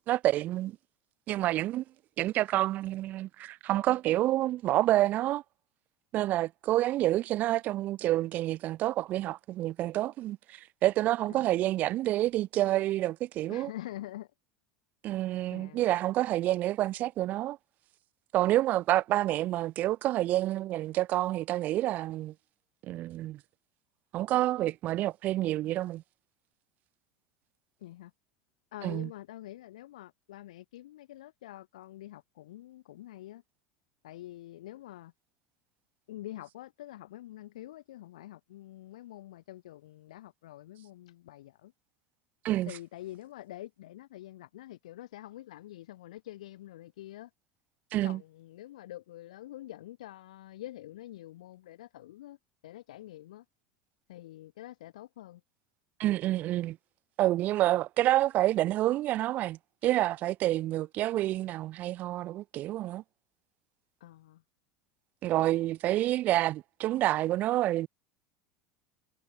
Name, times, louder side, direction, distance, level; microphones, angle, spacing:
voice 1, 0.1-0.7 1.3-1.8 2.2-5.4 6.1-13.7 15.0-17.6 18.3-22.3 22.8-23.4 24.1-26.0 28.8-29.1 42.4-42.7 47.9-48.2 56.0-56.8 57.2-63.0 65.2-67.9, right 15 dB, 50° right, 0.9 m, -28 dB
voice 2, 13.5-14.3 15.5-15.8 27.8-28.1 28.7-33.4 34.0-35.1 36.1-41.7 42.7-47.3 48.0-52.4 52.6-53.4 54.1-55.4 64.0-64.4, left 14 dB, 75° left, 2.5 m, -46 dB
hypercardioid pair, 80°, 4 cm